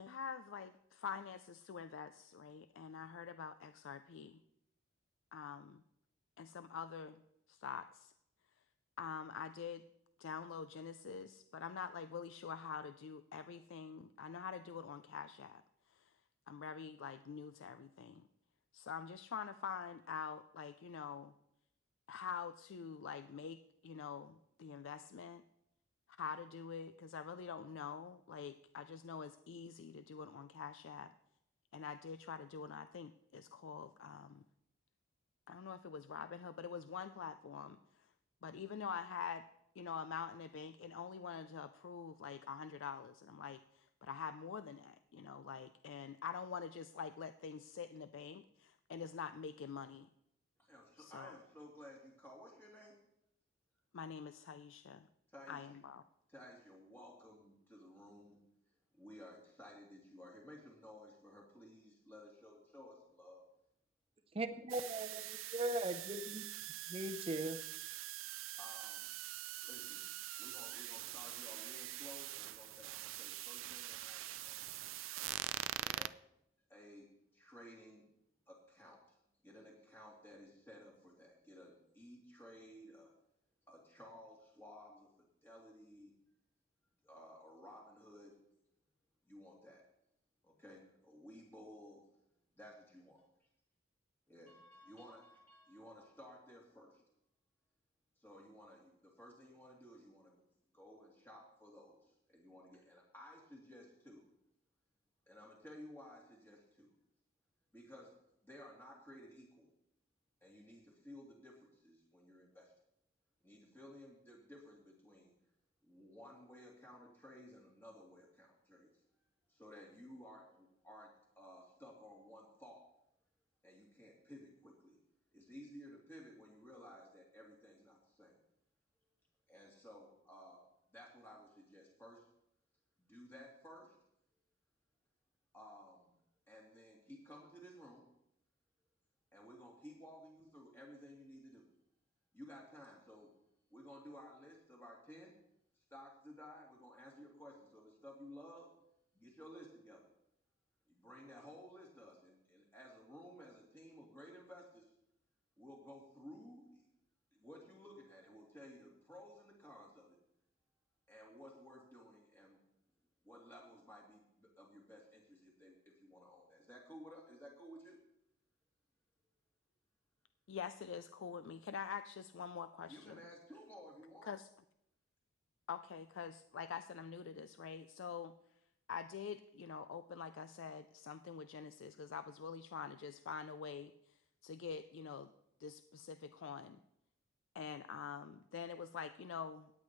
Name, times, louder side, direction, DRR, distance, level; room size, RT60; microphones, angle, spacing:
voice 1, 0.0-4.4 5.3-5.8 6.4-7.2 7.5-8.1 9.0-9.8 10.2-15.6 15.9-16.1 16.5-18.2 18.7-21.3 22.1-25.4 26.2-31.1 31.7-34.4 35.5-38.1 38.4-39.4 39.8-50.1 51.0-51.3 53.9-55.1 55.5-56.0 170.5-173.2 174.3-174.5 175.7-178.3 178.9-185.3 185.6-186.8 187.5-189.7, left 6 dB, 80° left, 12 dB, 0.4 m, -46 dB
voice 2, 50.6-53.0 55.3-55.8 56.3-58.4 58.9-63.4 68.6-69.1 69.6-70.1 70.4-74.6 75.7-76.1 76.7-77.1 77.3-78.0 78.5-83.1 83.7-86.1 87.0-88.3 89.2-89.8 90.4-92.0 92.5-93.2 94.3-97.0 98.2-100.4 100.7-104.3 105.3-106.9 107.7-108.1 108.4-109.7 110.4-112.7 113.4-115.3 115.8-119.0 119.5-122.8 123.6-125.0 125.3-128.4 129.5-132.3 133.0-134.0 135.5-136.1 136.5-138.0 139.3-141.6 142.3-143.3 143.7-145.3 145.7-148.7 149.1-150.1 150.9-154.9 155.6-156.8 157.3-160.2 161.1-162.6 163.2-168.0 172.8-174.3, left 1 dB, 10° left, -3 dB, 2.9 m, -56 dB
voice 3, 64.3-66.4 66.9-67.6, right 1 dB, 30° right, 10 dB, 0.6 m, -39 dB
sound 1, 64.7-76.1, right 14 dB, 90° right, 0.4 m, -44 dB
17.0 x 9.7 x 3.1 m, 0.78 s
head